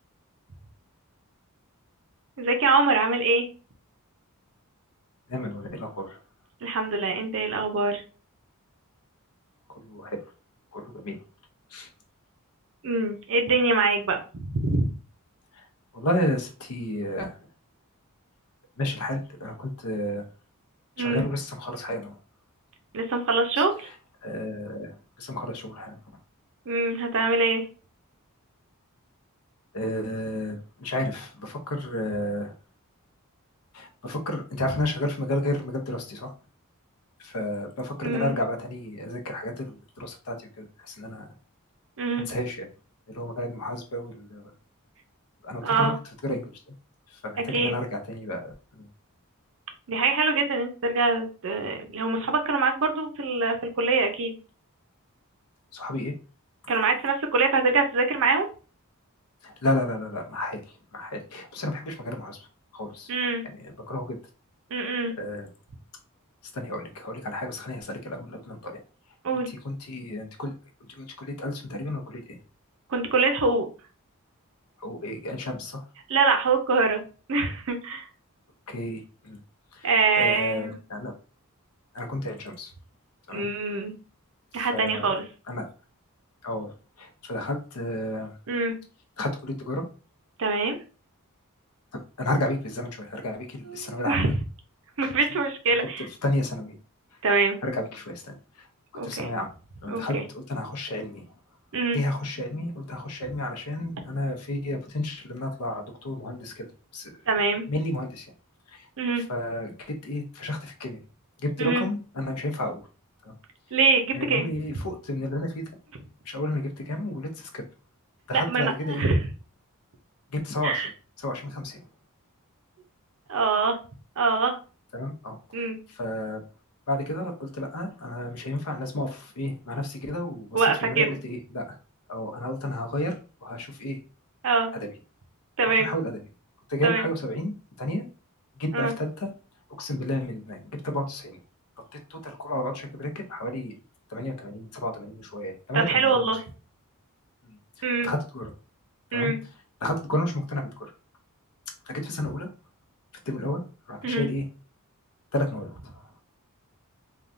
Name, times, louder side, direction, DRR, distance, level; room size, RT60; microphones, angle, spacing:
voice 1, 2.4-3.5 6.6-8.0 12.8-14.8 21.0-21.2 22.9-23.9 26.7-27.6 38.0-38.3 42.0-42.2 45.6-45.9 47.5-47.8 49.9-54.3 56.7-58.5 63.1-63.4 64.7-65.1 69.2-69.5 72.9-73.7 76.1-77.0 77.3-78.0 79.8-80.8 83.3-83.9 84.5-85.2 88.5-88.8 90.4-90.8 93.8-94.3 95.0-96.1 97.2-97.6 98.9-99.3 99.9-100.2 101.7-102.0 107.3-107.7 109.0-109.2 111.6-111.8 113.7-114.5 118.3-119.2 120.6-120.9 123.3-123.8 124.2-124.6 125.5-125.8 130.5-131.1 134.4-134.7 135.6-135.9 136.8-137.1 138.7-138.9 145.7-146.4 147.8-148.1 149.1-149.4 154.0-154.3, right 3 dB, 65° right, 5 dB, 0.6 m, -24 dB
voice 2, 5.3-6.2 9.7-10.2 10.7-11.2 11.7-11.9 15.5-15.6 15.9-17.4 18.8-20.2 21.0-22.2 24.2-26.0 29.7-32.5 33.7-36.3 37.2-41.3 42.2-42.7 43.1-44.5 45.4-45.9 46.2-46.5 47.1-48.8 55.7-56.1 59.4-60.6 60.9-62.5 62.7-63.1 63.4-64.1 65.2-65.5 66.5-68.8 69.5-70.5 70.9-72.4 74.8-75.8 78.7-79.4 79.7-79.9 80.2-81.1 81.9-82.7 83.3-83.5 84.6-85.1 85.5-85.7 86.4-88.4 89.2-89.9 92.2-94.3 95.0-95.1 96.0-96.8 97.6-98.7 99.0-99.5 99.8-101.3 101.9-106.7 106.9-107.1 107.7-108.3 108.7-108.9 109.3-111.0 111.4-112.8 113.2-113.3 114.1-115.7 116.2-117.6 118.3-119.0 120.3-120.9 121.2-121.8 124.9-126.4 126.9-131.8 132.1-133.1 133.4-134.0 135.6-136.2 136.7-137.5 137.8-138.1 138.6-139.3 139.8-141.4 142.1-143.7 144.1-146.2 147.4-148.5 149.1-149.3 149.8-150.9 151.9-152.5 153.3-154.4 155.3-156.0, left 1 dB, 85° left, 4 dB, 0.7 m, -32 dB
3.4 x 2.3 x 2.5 m, 0.35 s
head